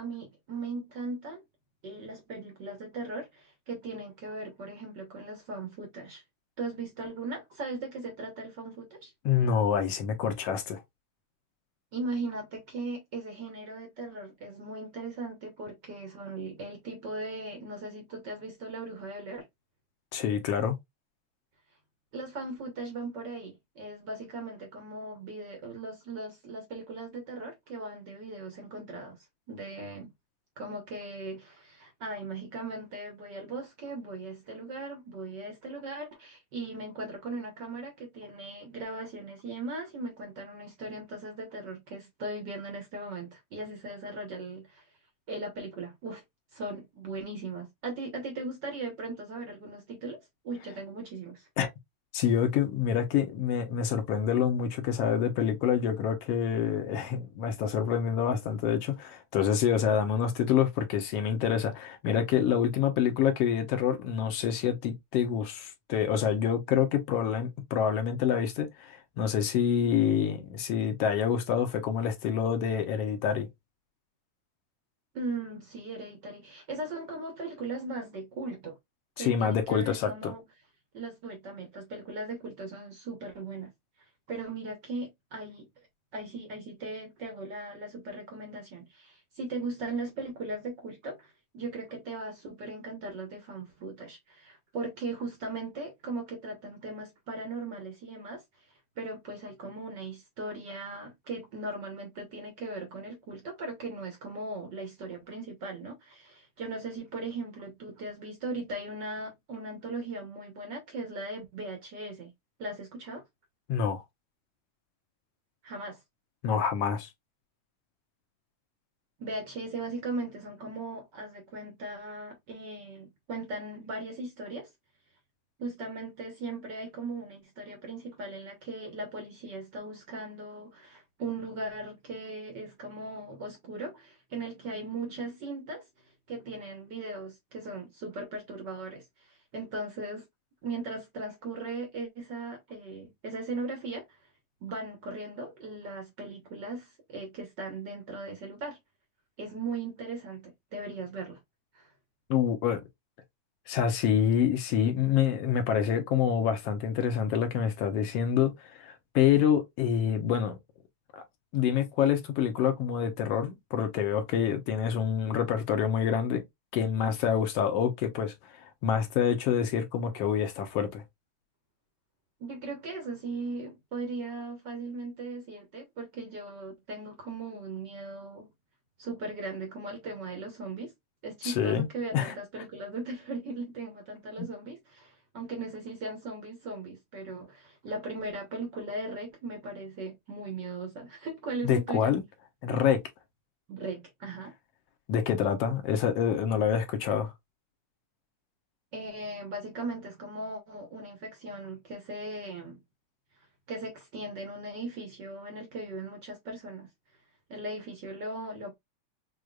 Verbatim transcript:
A mí me encantan eh, las películas de terror que tienen que ver, por ejemplo, con los fan footage. ¿Tú has visto alguna? ¿Sabes de qué se trata el fan footage? No, ahí sí me corchaste. Imagínate que ese género de terror es muy interesante porque son el el tipo de, no sé si tú te has visto La Bruja de Blair. Sí, claro. Los fan footage van por ahí. Es básicamente como video, los, los, las películas de terror que van de videos encontrados. De como que, ay, mágicamente voy al bosque, voy a este lugar, voy a este lugar y me encuentro con una cámara que tiene grabaciones y demás y me cuentan una historia entonces de terror que estoy viendo en este momento. Y así se desarrolla el- eh, la película. Uf, son buenísimas. ¿A ti, a ti te gustaría de pronto saber algunos títulos? Uy, yo tengo muchísimos. Sí, veo que, mira que me, me sorprende lo mucho que sabes de películas. Yo creo que me está sorprendiendo bastante, de hecho. Entonces, sí, o sea, dame unos títulos porque sí me interesa. Mira que la última película que vi de terror, no sé si a ti te guste. O sea, yo creo que probable- probablemente la viste. No sé si, si te haya gustado, fue como el estilo de Hereditary. Mm, sí, Hereditary. Esas son como películas más de culto, que Sí, más tienen de que culto, ver exacto. como las, bueno, también las películas de culto son súper buenas. Pero mira que ahí, ahí sí, ahí sí te, te hago la, la súper recomendación. Si te gustan las películas de culto, yo creo que te va a súper encantar las de fan footage, porque justamente como que tratan temas paranormales y demás, pero pues hay como una historia que normalmente tiene que ver con el culto, pero que no es como la historia principal, ¿no? Yo no sé si, por ejemplo, tú te has visto, ahorita hay una, una antología muy buena que es la de V H S. ¿La has escuchado? No, Jamás. no, jamás. V H S básicamente son como, haz de cuenta, eh, cuentan varias historias. Justamente siempre hay como una historia principal en la que la policía está buscando un lugar que es como oscuro, en el que hay muchas cintas que tienen videos que son súper perturbadores. Entonces, mientras transcurre esa, eh, esa escenografía, van corriendo las películas eh, que están dentro de ese lugar. Es muy interesante, deberías verlo. Uh, eh, O sea, sí, sí, me, me parece como bastante interesante lo que me estás diciendo, pero eh, bueno, a- dime cuál es tu película como de terror, porque veo que tienes un repertorio muy grande, ¿qué más te ha gustado o que pues más te ha hecho decir como que uy, está fuerte? Yo creo que eso sí podría fácilmente decirte, porque yo tengo como un miedo súper grande como al tema de los zombies. Es Sí. chistoso que vea tantas películas de terror y le tengo tanto a los zombies, aunque no sé si sean zombies, zombies, pero la primera película de Rec me parece muy miedosa. ¿Cuál es la ¿De tuya? cuál? Rec. Rec, ajá. ¿De qué trata? Esa eh, no la había escuchado. Eh, básicamente es como una infección que se que se extiende en un edificio en el que viven muchas personas. El edificio lo, lo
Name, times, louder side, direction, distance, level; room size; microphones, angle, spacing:
voice 1, 0.0-1.4 1.8-6.2 6.6-9.1 11.9-19.5 22.1-29.2 29.5-30.1 30.6-44.8 45.3-46.2 46.5-50.2 50.4-51.5 75.1-78.8 79.2-80.4 80.9-83.7 84.3-85.7 86.1-98.4 99.0-112.3 112.6-113.2 115.6-116.0 119.2-124.7 125.6-135.8 136.3-140.2 140.6-144.0 144.6-148.8 149.4-151.4 151.7-151.9 172.4-178.5 179.0-180.9 181.2-192.1 193.7-194.5 198.9-202.8 203.7-206.9 207.5-208.8, right 2 dB, 70° right, 1.0 m, -38 dB
voice 2, 9.2-10.8 20.1-20.8 51.6-51.7 52.1-73.5 79.2-80.3 113.7-114.0 116.4-117.1 152.3-152.8 153.7-160.6 161.1-161.2 161.5-166.4 166.7-171.0 181.4-181.9 182.1-182.3 191.6-192.2 192.6-193.0 195.1-197.3, left 8 dB, 70° left, 1.5 m, -27 dB
6.2 x 2.4 x 2.2 m
omnidirectional pair, 3.4 m